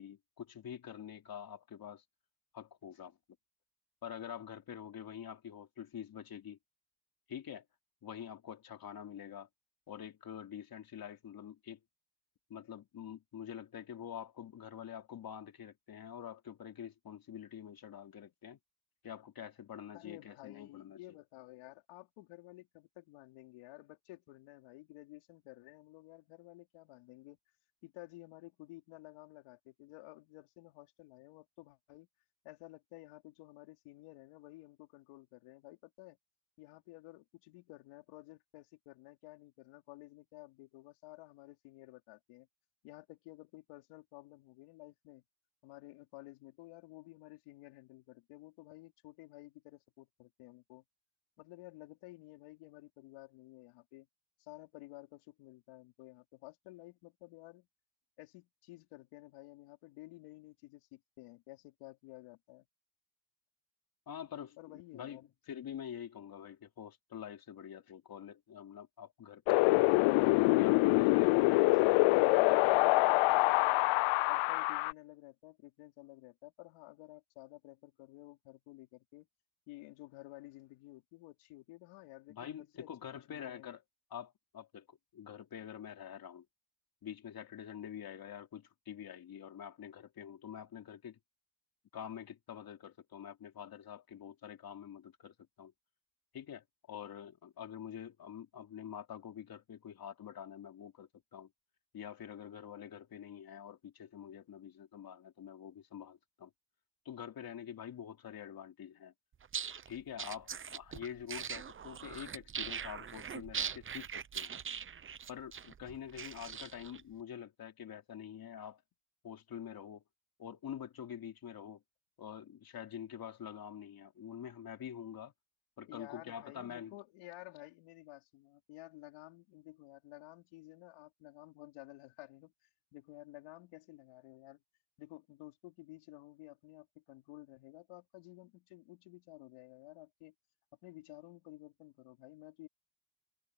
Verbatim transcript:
कि कुछ भी करने का आपके पास हक होगा मतलब। पर अगर आप घर पे रहोगे वहीं आपकी हॉस्टल फीस बचेगी, ठीक है? वहीं आपको अच्छा खाना मिलेगा और एक डिसेंट सी लाइफ मतलब एक मतलब उम, मुझे लगता है कि वो आपको घर वाले आपको बाँध के रखते हैं और आपके ऊपर एक रिस्पॉन्सिबिलिटी हमेशा डाल के रखते हैं कि आपको कैसे पढ़ना चाहिए, अरे कैसे भाई, नहीं पढ़ना ये चाहिए। बताओ यार, आपको घर वाले कब तक बांधेंगे यार? बच्चे थोड़े ना है भाई, ग्रेजुएशन कर रहे हैं हम लोग यार, घर वाले क्या बांधेंगे? पिताजी हमारे खुद ही इतना लगाम लगाते थे। जब अब जब से मैं हॉस्टल आया हूँ, अब तो भाई ऐसा लगता है यहाँ पे जो हमारे सीनियर है ना, वही हमको कंट्रोल कर रहे हैं भाई। पता है, यहाँ पे अगर कुछ भी करना है, प्रोजेक्ट कैसे करना है, क्या नहीं करना, कॉलेज में क्या अपडेट होगा, सारा हमारे सीनियर बताते हैं। यहाँ तक कि अगर कोई पर्सनल प्रॉब्लम हो गई ना लाइफ में हमारे कॉलेज में, तो यार वो भी हमारे सीनियर हैंडल करते हैं। वो तो भाई एक छोटे भाई की तरह सपोर्ट करते हैं हमको। मतलब यार लगता ही नहीं है भाई कि हमारी परिवार नहीं है यहाँ पे। सारा परिवार का सुख मिलता है हमको यहाँ पे। हॉस्टल लाइफ मतलब यार ऐसी चीज करते हैं ना भाई, हम यहाँ पे डेली नई नई चीजें सीखते हैं, कैसे क्या किया जाता है। हाँ, पर फ पर वही है भाई यार। फिर भी मैं यही कहूँगा भाई कि हॉस्टल लाइफ से बढ़िया तो कॉलेज मतलब आप घर पे रह के क्योंकि आपको सबका ओपिनियन अलग रहता है, प्रेफरेंस अलग रहता है। पर हाँ, अगर आप ज्यादा प्रेफर कर रहे हो घर को लेकर के कि जो घर वाली जिंदगी होती है वो अच्छी होती है, तो हाँ यार देखो, भाई घर से देखो अच्छा घर कुछ पे नहीं है। रहकर आप आप देखो घर पे अगर मैं रह रहा हूँ, बीच में सैटरडे संडे भी आएगा यार, कोई छुट्टी भी आएगी और मैं अपने घर पे हूँ, तो मैं अपने घर के काम में कितना मदद कर सकता हूँ। मैं अपने फादर साहब के बहुत सारे काम में मदद कर सकता हूँ, ठीक है? और अगर मुझे अम, अपने माता को भी घर पे कोई हाथ बटाना है मैं वो कर सकता हूँ, या फिर अगर घर वाले घर पे नहीं हैं और पीछे से मुझे अपना बिजनेस संभालना है तो मैं वो भी संभाल सकता हूँ। तो घर पे रहने के भाई बहुत सारे एडवांटेज हैं, ठीक है? आप ये ज़रूर कह सकते हो कि एक एक्सपीरियंस आप हॉस्टल में रह के सीख सकते हो, पर कहीं न कहीं आज का टाइम मुझे लगता है कि वैसा नहीं है। आप हॉस्टल में रहो और उन बच्चों के बीच में रहो अ, शायद जिनके पास लगाम नहीं है, उनमें मैं भी होऊँगा, पर कल को यार क्या पता भाई मैं देखो, यार भाई मेरी बात सुनो आप यार। लगाम देखो यार, लगाम चीज है ना, आप लगाम बहुत ज्यादा लगा रहे हो। देखो यार, लगाम कैसे लगा रहे हो यार? देखो, दोस्तों के बीच रहोगे, अपने आप पे कंट्रोल रहेगा, तो आपका जीवन उच्च उच्च विचार हो जाएगा यार। आपके अपने विचारों में परिवर्तन करो भाई। मैं तो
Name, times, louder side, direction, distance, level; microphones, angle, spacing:
voice 1, 0.0-2.0 2.5-3.2 4.0-6.6 7.3-7.6 8.0-9.5 9.9-11.8 12.5-18.6 19.0-21.0 64.1-65.2 65.5-69.8 70.4-72.6 82.3-83.8 84.1-86.4 87.0-91.2 91.9-95.7 96.3-101.5 101.9-106.5 107.0-109.1 109.9-114.5 115.3-118.8 119.2-120.0 120.4-121.8 122.2-125.3 125.8-126.9, left 9 dB, 45° left, 3.1 m, -46 dB
voice 2, 19.9-27.4 27.8-32.1 32.4-36.2 36.6-42.5 42.8-45.2 45.6-50.8 51.4-54.1 54.4-57.7 58.2-62.7 64.6-65.3 71.2-73.0 73.3-73.8 74.3-79.3 79.7-82.9 83.3-83.7 125.9-134.6 135.0-140.3 140.8-142.7, left 19 dB, 90° left, 4.6 m, -53 dB
Wind, 69.5-74.9, left 24 dB, 70° left, 0.5 m, -25 dB
sound 1, 109.4-117.0, right 7 dB, 25° right, 0.8 m, -41 dB
cardioid pair, 115°, 49 cm